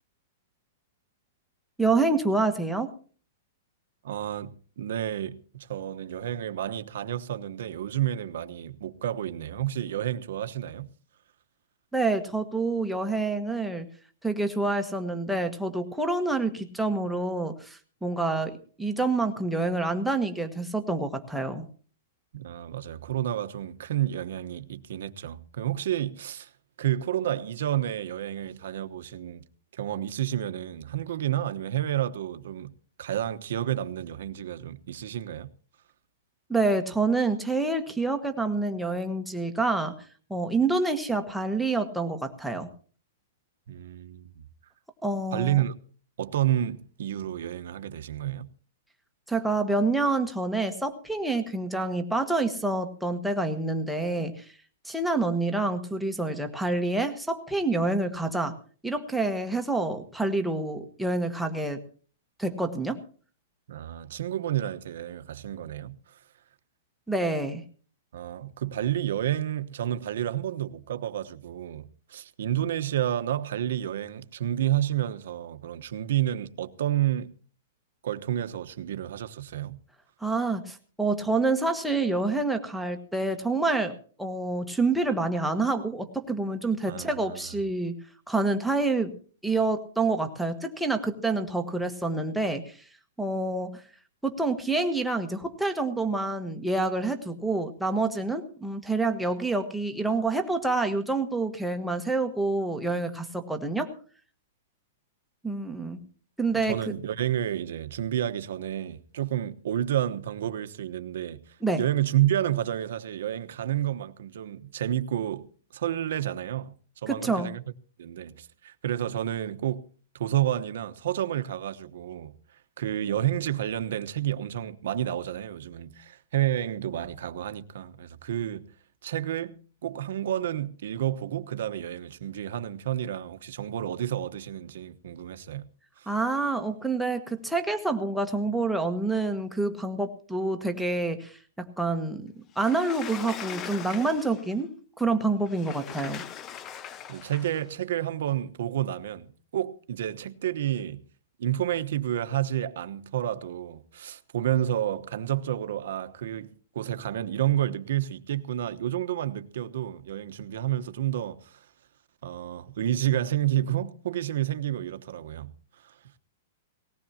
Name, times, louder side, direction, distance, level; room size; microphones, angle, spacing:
voice 1, 1.8-2.9 11.9-13.9 14.2-21.7 36.5-40.0 40.3-42.7 45.0-45.6 49.3-54.5 54.8-58.5 58.8-61.8 62.4-63.0 67.1-67.6 80.2-88.0 88.3-89.1 89.4-92.8 93.2-93.8 94.2-103.9 105.4-106.0 106.4-106.8 111.6-111.8 117.1-117.5 136.1-144.7 145.0-146.2, right 3 dB, ahead, 1.3 m, -27 dB
voice 2, 4.0-10.9 22.3-26.5 26.8-29.4 29.7-32.7 33.0-35.5 43.7-44.4 45.3-45.7 46.2-48.5 63.7-66.0 68.1-77.3 78.0-79.8 86.9-87.4 106.7-111.4 111.8-115.5 115.7-116.7 117.0-117.6 118.0-119.8 120.1-122.3 122.8-128.7 129.0-129.6 129.8-135.6 136.0-136.1 147.1-151.0 151.4-161.6 162.2-165.5 165.8-165.9, right 11 dB, 65° right, 1.1 m, -30 dB
Sliding door, 142.6-144.5 145.5-147.6, left 9 dB, 20° left, 0.6 m, -40 dB
19.0 x 18.0 x 2.8 m
hypercardioid pair, 170°, 0 cm